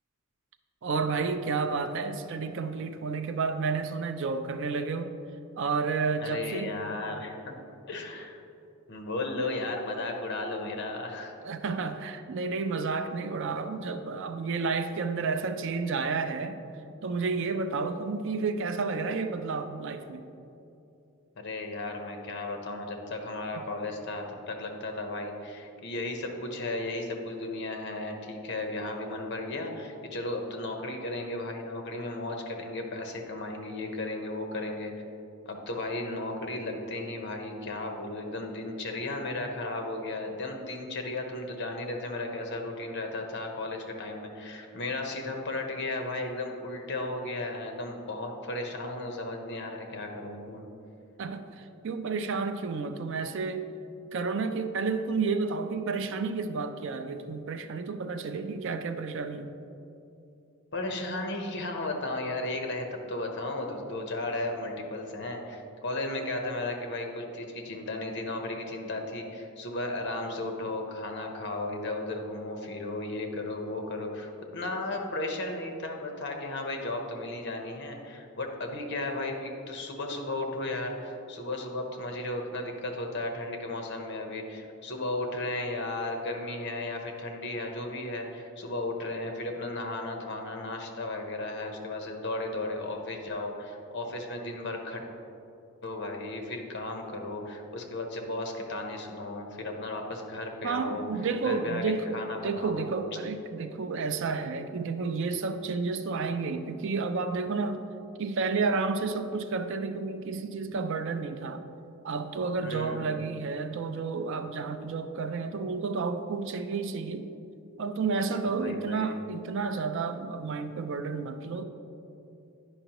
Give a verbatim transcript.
और भाई क्या बात है, स्टडी कंप्लीट होने के बाद मैंने सुना है जॉब करने लगे हो। और अ, जब अरे से यार, बोल लो यार, मजाक उड़ा लो मेरा। नहीं नहीं, मजाक नहीं उड़ा रहा हूँ। जब अब ये लाइफ के अंदर ऐसा चेंज आया है तो मुझे ये बताओ तुम कि फिर कैसा लग रहा है ये बदलाव लाइफ में। अरे यार, मैं क्या बताऊं, जब तक हमारा कॉलेज था तब तक लगता था भाई कि यही सब कुछ है, यही सब कुछ दुनिया है। ठीक है, अब यहाँ भी मन भर गया कि चलो अब तो नौकरी करेंगे भाई, नौकरी में मौज करेंगे, पैसे कमाएंगे, ये करेंगे वो करेंगे। अब तो भाई नौकरी लगते ही भाई क्या बोलूं, एकदम दिनचर्या मेरा खराब हो गया, एकदम दिनचर्या। तुम तो जान ही रहे थे मेरा कैसा रूटीन रहता था कॉलेज के टाइम में। मेरा सीधा पलट गया है भाई, एकदम उल्टा हो गया है, एकदम बहुत परेशान हूँ, समझ नहीं आ रहा है क्या करूँ बताओ। क्यों परेशान क्यों हो तुम ऐसे? करो ना कि पहले तुम ये बताओ कि परेशानी किस बात की आ रही है तुम्हें। परेशानी तो पता चलेगी क्या क्या परेशानी है। परेशानी क्या बताऊं यार, एक रहे तब तो बताऊं, दो, दो चार है, मल्टीपल्स हैं। कॉलेज में क्या था मेरा कि भाई कुछ चीज की चिंता नहीं थी, नौकरी की चिंता थी। सुबह आराम से उठो, खाना खाओ, इधर उधर घूमो फिरो, ये करो वो करो। उतना प्रेशर नहीं था, बस था कि हाँ भाई जॉब तो मिल ही जानी है। बट अभी क्या है भाई, एक तो सुबह सुबह उठो यार। सुबह सुबह आप समझ ही रहे हो कितना दिक्कत होता है ठंड के मौसम में अभी। सुबह उठ रहे हैं यार, गर्मी है या फिर ठंडी है जो भी है। सुबह उठ रहे हैं, फिर अपना नहाना धोना नाश्ता वगैरह है, उसके बाद से दौड़े दौड़े ऑफिस जाओ। ऑफिस में दिन भर खटो भाई, फिर काम करो। उसके बाद से बॉस के ताने सुनो, फिर अपना वापस घर पे आओ। हाँ देखो घर पे आके देखो खाना देखो बनाओ। देखो अरे देखो, ऐसा है कि देखो ये सब चेंजेस तो आएंगे ही, क्योंकि अब आप देखो ना कि पहले आराम से सब कुछ करते थे क्योंकि किसी चीज का बर्डन नहीं था। अब तो अगर जॉब लगी हम्म। है तो जो आप जहाँ पे जॉब कर रहे हैं तो उनको तो आउटपुट चाहिए ही चाहिए। और तुम ऐसा करो, वही इतना वही। इतना ज्यादा माइंड पे बर्डन मत लो।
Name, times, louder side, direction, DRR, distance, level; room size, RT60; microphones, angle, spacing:
voice 1, 0.8-5.1 5.6-6.7 11.4-16.6 17.0-20.2 51.2-53.7 54.1-59.5 100.6-107.9 108.2-111.6 112.0-117.3 117.8-121.6, right 4 dB, 60° right, 8 dB, 0.4 m, -31 dB
voice 2, 6.2-7.5 7.9-8.4 8.9-11.4 21.4-34.9 35.4-50.6 60.7-95.0 95.8-101.1 101.4-101.8 102.1-102.9 112.6-113.3 118.6-119.2, left 2 dB, 55° left, 3 dB, 0.8 m, -35 dB
10.0 x 5.4 x 2.9 m, 2.7 s
head